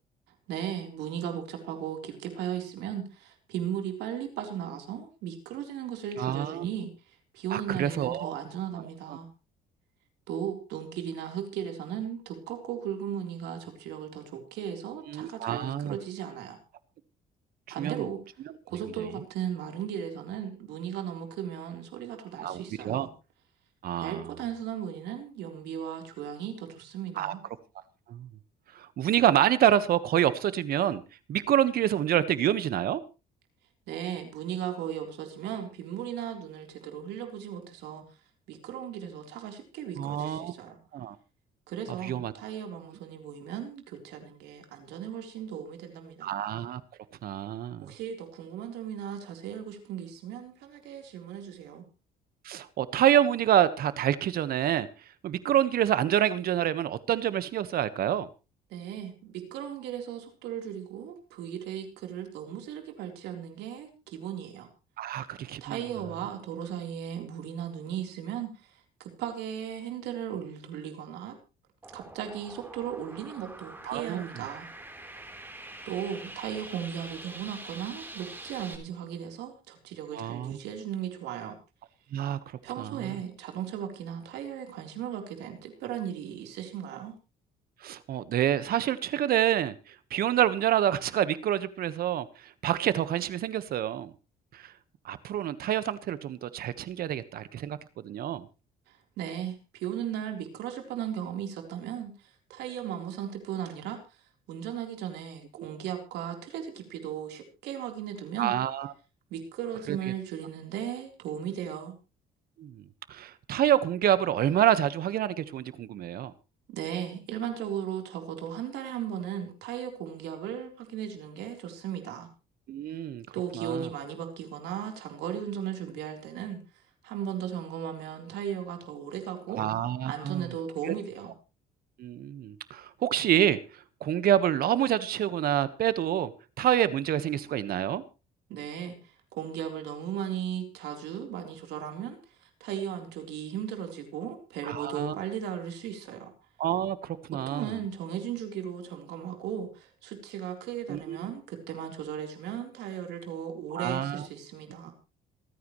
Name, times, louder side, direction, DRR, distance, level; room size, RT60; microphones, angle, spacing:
voice 1, 0.5-9.3 10.3-16.6 17.7-18.2 18.7-23.1 24.0-27.4 33.9-38.0 38.5-40.8 41.7-46.4 47.9-51.8 58.7-64.7 65.1-65.2 65.6-71.3 71.9-74.7 75.9-81.5 82.6-87.2 98.9-104.0 104.5-108.5 109.3-111.9 116.7-122.3 123.3-126.6 127.0-129.6 130.1-131.3 138.5-146.3 147.5-154.9, right 9 dB, 85° right, 4 dB, 3.9 m, -36 dB
voice 2, 6.2-6.7 7.5-8.3 15.1-16.0 17.7-18.1 22.4-23.1 23.8-24.2 27.2-27.3 28.1-28.3 28.7-31.0 31.3-33.0 40.0-40.5 40.9-41.2 42.0-42.3 46.2-46.8 47.2-47.9 52.4-54.9 55.2-58.3 65.0-65.8 73.8-74.3 80.1-80.6 82.1-82.4 82.8-83.2 87.8-94.1 94.5-94.7 95.0-97.8 98.0-98.5 105.6-105.7 108.4-108.9 109.9-110.0 112.6-112.8 113.1-116.3 122.7-123.3 123.5-123.9 129.5-130.5 130.8-130.9 132.0-133.6 134.0-136.3 136.6-138.0 144.6-145.2 146.6-147.7 150.9-151.3 153.7-154.2, right 11 dB, 60° right, 14 dB, 1.4 m, -27 dB
sound 1, 71.8-78.8, right 2 dB, 10° right, 3.9 m, -45 dB
27.0 x 9.5 x 3.2 m, 0.31 s
cardioid pair, 110°, 17 cm